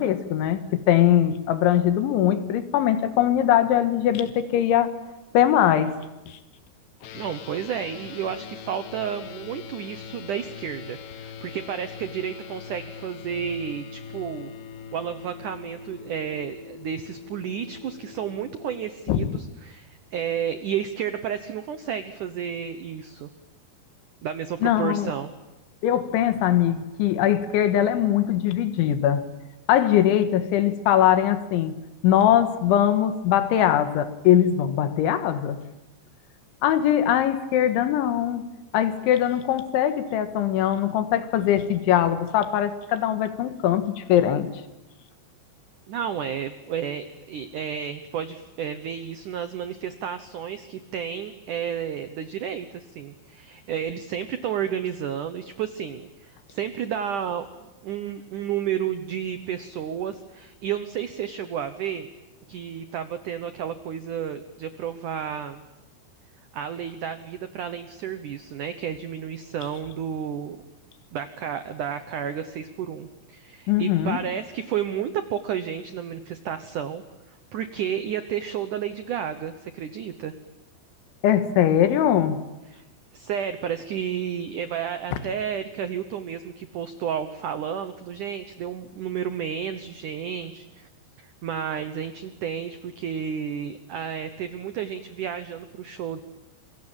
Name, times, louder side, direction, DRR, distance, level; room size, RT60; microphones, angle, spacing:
voice 1, 0.0-4.9 5.3-6.0 6.3-6.4 19.1-19.2 24.6-25.1 25.8-29.2 29.7-31.8 32.0-35.6 36.6-38.4 38.7-44.5 73.7-74.2 81.2-82.4, left 11 dB, 85° left, 10 dB, 3.9 m, -21 dB
sound 1, 7.0-18.9, left 7 dB, 65° left, 3.1 m, -42 dB
voice 2, 7.1-14.5 14.9-23.3 24.2-25.3 45.9-57.5 57.8-62.1 62.5-65.6 66.5-70.6 71.1-77.0 77.3-80.3 82.7-82.8 83.1-90.9 91.2-96.2, right 8 dB, 85° right, 10 dB, 1.7 m, -31 dB
28.5 x 23.0 x 9.0 m, 1.0 s
omnidirectional pair, 5.3 m